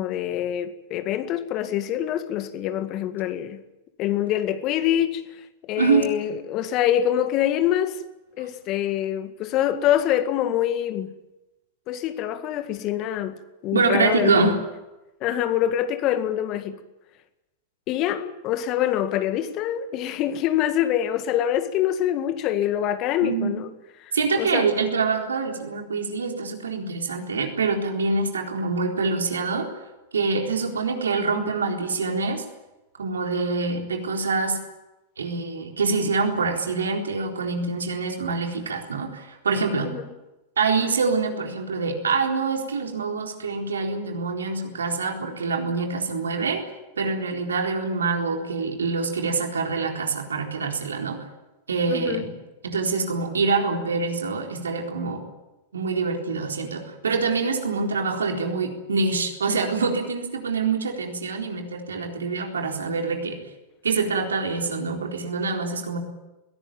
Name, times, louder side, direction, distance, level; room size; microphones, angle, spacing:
voice 1, 0.0-3.6 4.0-5.2 5.7-8.0 8.4-11.1 11.9-13.4 13.6-14.6 15.2-16.8 17.9-23.7 24.3-24.7 39.8-40.0 51.9-52.2, left 11 dB, 45° left, 1.9 m, -25 dB
voice 2, 5.8-6.1 13.7-14.6 23.2-23.7 24.1-29.7 30.1-32.4 33.0-34.6 35.2-39.9 40.6-46.6 47.0-51.2 51.7-52.3 52.6-55.2 55.7-63.4 63.8-66.0, right 4 dB, 80° right, 4.0 m, -25 dB
22.0 x 17.5 x 9.2 m
figure-of-eight pair, 95°, 0 cm